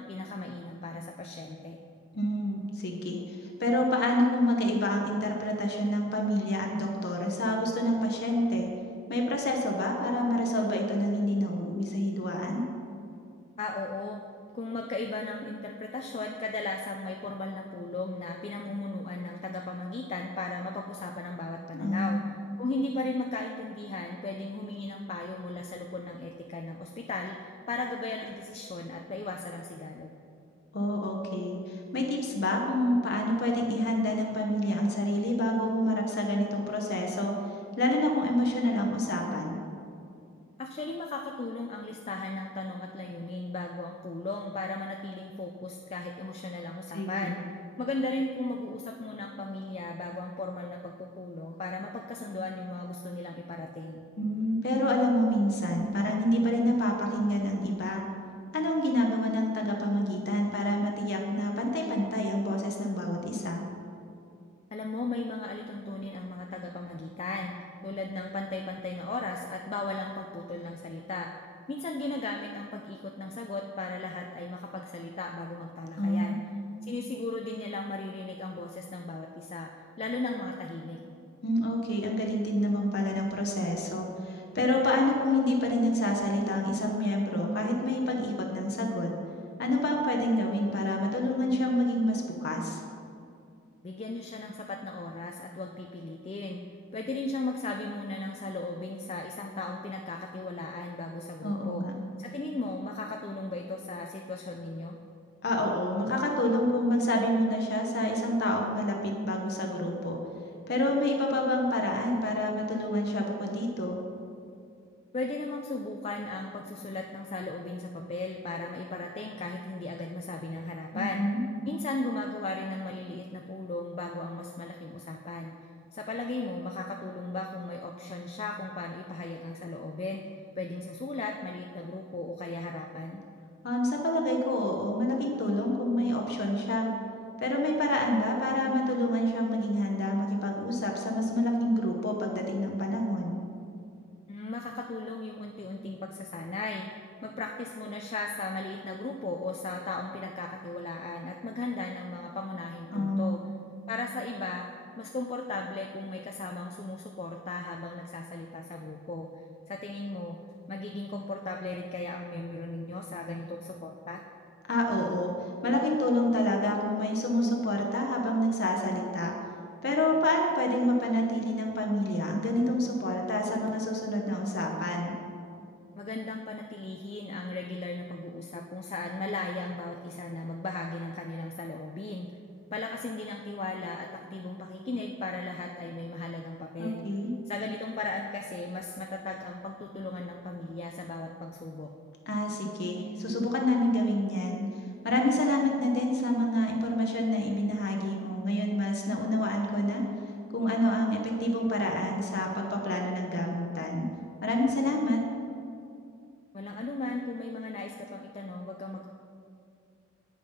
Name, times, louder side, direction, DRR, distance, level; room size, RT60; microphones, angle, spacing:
voice 1, 0.0-1.8 13.6-14.2 14.5-22.2 22.6-30.1 40.6-47.4 47.8-54.0 64.7-67.6 67.8-71.3 71.7-76.4 76.8-81.0 93.8-96.6 96.9-101.9 102.2-105.0 115.1-121.2 121.6-125.6 125.9-130.2 130.6-133.2 144.3-146.9 147.2-153.4 153.9-160.4 160.7-164.2 176.0-182.3 182.7-187.1 187.5-191.9 206.5-209.1, left 2 dB, 30° left, 3 dB, 0.3 m, -36 dB
voice 2, 2.1-8.7 9.1-12.6 21.7-22.2 30.7-37.3 37.8-39.6 46.9-47.3 54.2-58.0 58.5-63.6 76.0-76.4 81.4-89.1 89.6-92.8 101.4-101.9 105.4-110.2 110.7-114.0 120.9-121.4 133.6-136.9 137.4-143.4 152.9-153.4 164.7-165.3 165.6-169.3 169.8-175.1 186.8-187.3 192.3-194.7 195.0-200.0 200.5-204.1 204.4-205.2, left 1 dB, 50° left, 1 dB, 0.8 m, -28 dB
8.6 x 5.3 x 5.2 m, 2.4 s
head